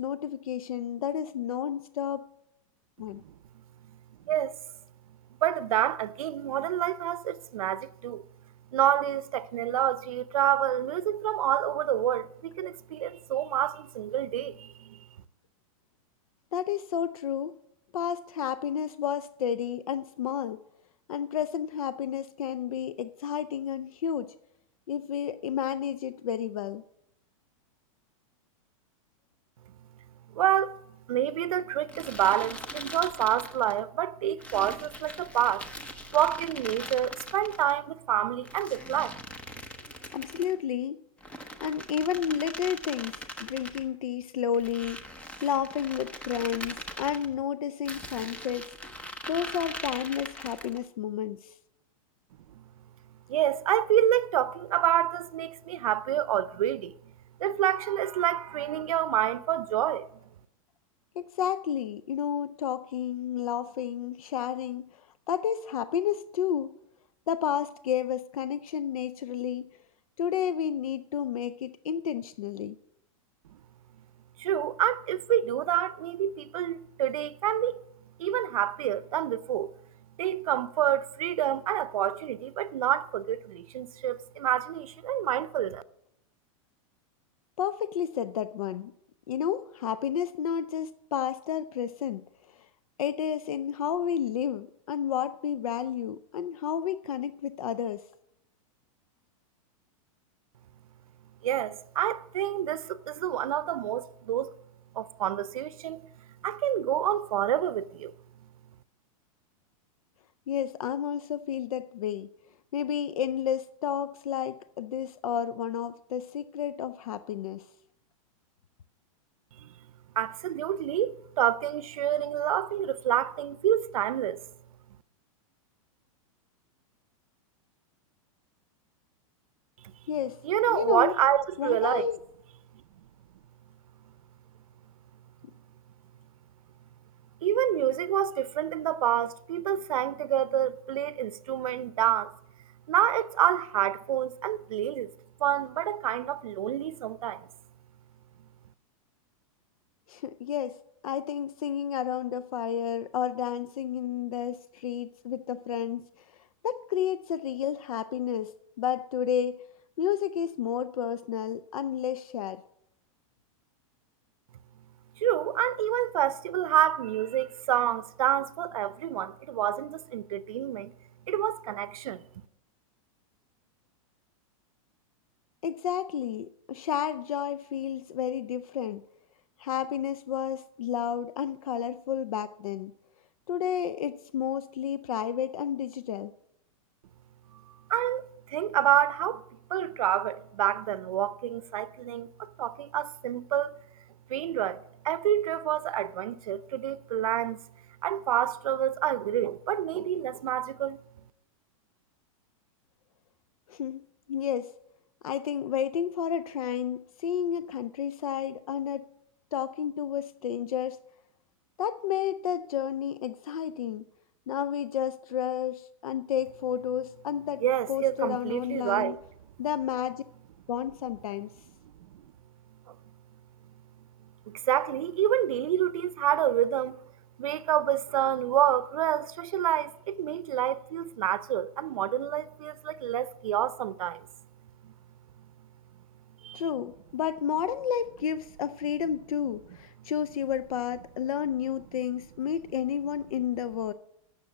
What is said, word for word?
notification that is non-stop one. Yes, but then again, modern life has its magic too. Knowledge, technology, travel, music from all over the world. We can experience so much in a single day. That is so true. Past happiness was steady and small, and present happiness can be exciting and huge if we manage it very well. Well, maybe the trick is balance. Enjoy fast life, but take pauses like the past. Walk in nature, spend time with family, and reflect. Absolutely. And even little things, drinking tea slowly, laughing with friends, and noticing sunsets, those are timeless happiness moments. Yes, I feel like talking about this makes me happier already. Reflection is like training your mind for joy. Exactly. You know, talking, laughing, sharing, that is happiness too. The past gave us connection naturally. Today we need to make it intentionally. True, and if we do that, maybe people today can be even happier than before. Take comfort, freedom, and opportunity, but not forget relationships, imagination, and mindfulness. Perfectly said that one. You know, happiness not just past or present. It is in how we live and what we value and how we connect with others. Yes, I think this is the one of the most those of conversation I can go on forever with you. Yes, I'm also feel that way. Maybe endless talks like this are one of the secret of happiness. Absolutely, talking, sharing, laughing, reflecting feels timeless. Yes, You know you what know I just what I realized? Even music was different in the past. People sang together, played instrument, danced. Now it's all headphones and playlists. Fun, but a kind of lonely sometimes. yes, I think singing around a fire or dancing in the streets with the friends that creates a real happiness. But today music is more personal and less shared. True, and even festival had music, songs, dance for everyone. It wasn't just entertainment, it was connection. Exactly. Shared joy feels very different. Happiness was loud and colorful back then. Today it's mostly private and digital. And think about how people traveled back then, walking, cycling, or talking a simple train ride. Every trip was an adventure. Today, plans and fast travels are great, but maybe less magical. yes, I think waiting for a train, seeing a countryside, and uh, talking to a strangers that made the journey exciting. Now we just rush and take photos and that Yes, you're posted on completely right. online. The magic gone sometimes. Exactly, even daily routines had a rhythm. Wake up with sun, work, rest, socialize. It made life feels natural, and modern life feels like less chaos sometimes. True, but modern life gives a freedom too. Choose your path, learn new things, meet anyone in the world.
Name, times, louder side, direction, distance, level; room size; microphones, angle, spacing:
voice 1, 0.0-2.3 3.0-3.2 16.5-17.6 17.9-20.6 21.1-24.3 24.9-26.8 40.1-41.0 41.6-48.6 49.3-51.5 61.2-66.7 67.3-69.7 70.2-72.8 87.6-88.9 89.3-92.2 92.5-92.7 93.0-98.0 110.5-112.3 112.7-117.6 130.1-130.4 130.7-131.1 131.6-132.2 150.1-150.8 151.0-156.1 156.6-159.7 160.0-162.6 175.6-179.0 179.6-182.9 183.5-186.3 203.7-204.0 204.3-204.7 205.2-209.1 209.5-211.0 211.8-214.0 214.5-219.1 219.6-220.2 220.7-221.5 236.5-243.9, left 9 dB, 90° left, 0.5 m, -31 dB
voice 2, 5.4-8.2 8.7-15.1 30.3-30.8 31.1-35.7 36.1-39.2 52.5-52.6 53.3-56.9 57.4-60.1 74.4-77.8 78.2-79.7 80.2-85.8 101.4-104.5 104.9-106.0 106.4-108.1 119.6-119.7 120.2-124.4 130.4-132.1 137.4-142.3 142.9-145.1 145.4-147.5 165.2-170.9 171.3-172.2 187.5-187.6 187.9-189.4 189.7-193.7 194.3-197.6 198.0-201.0 217.6-219.2 222.1-222.3 222.9-223.0 224.5-227.0 227.4-234.3 234.8-234.9 236.4-236.6, right 11 dB, 85° right, 0.6 m, -28 dB
sound 1, 31.9-33.8 34.4-37.7 38.5-40.6 41.2-43.9 44.5-47.3 47.9-50.8, left 1 dB, 5° left, 0.7 m, -41 dB
9.3 x 6.6 x 7.7 m
supercardioid pair, 145°, 18 cm